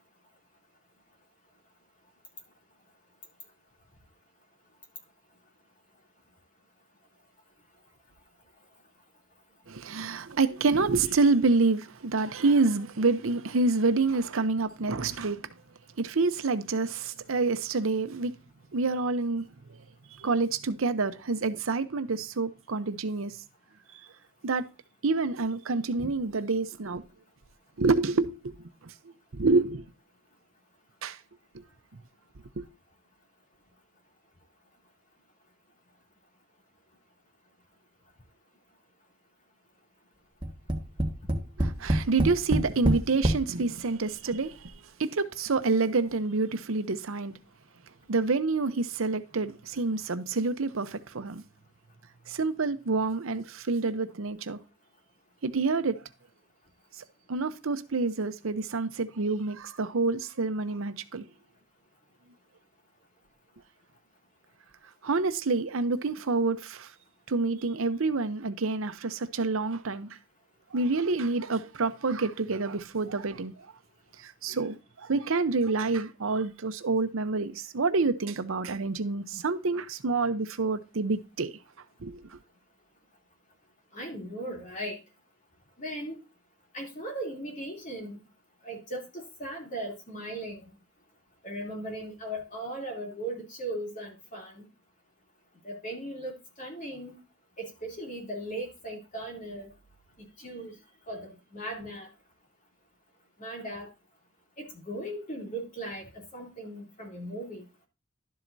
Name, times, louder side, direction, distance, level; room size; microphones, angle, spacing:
voice 1, 9.7-15.4 16.0-18.3 18.7-19.4 20.2-23.3 24.4-24.6 25.0-27.0 27.8-28.5 28.8-28.9 29.3-29.8 31.0-31.2 31.5-31.6 32.6-32.7 41.6-44.7 45.0-47.3 48.1-51.4 52.3-54.6 55.4-56.0 57.3-61.3 65.0-66.9 67.3-70.1 70.7-73.5 74.2-81.6 82.0-82.2, right 3 dB, 70° right, 0.7 m, -27 dB
Tap, 40.4-43.4 44.3-44.4 44.7-44.8, right 1 dB, 25° right, 1.2 m, -26 dB
voice 2, 83.9-85.0 85.8-86.2 86.7-88.2 88.6-90.6 91.4-94.6 95.6-97.2 97.6-99.7 100.4-100.7 101.1-102.1 103.4-103.9 104.6-107.7, right 1 dB, 35° left, 3.0 m, -38 dB
12.0 x 7.6 x 2.7 m
head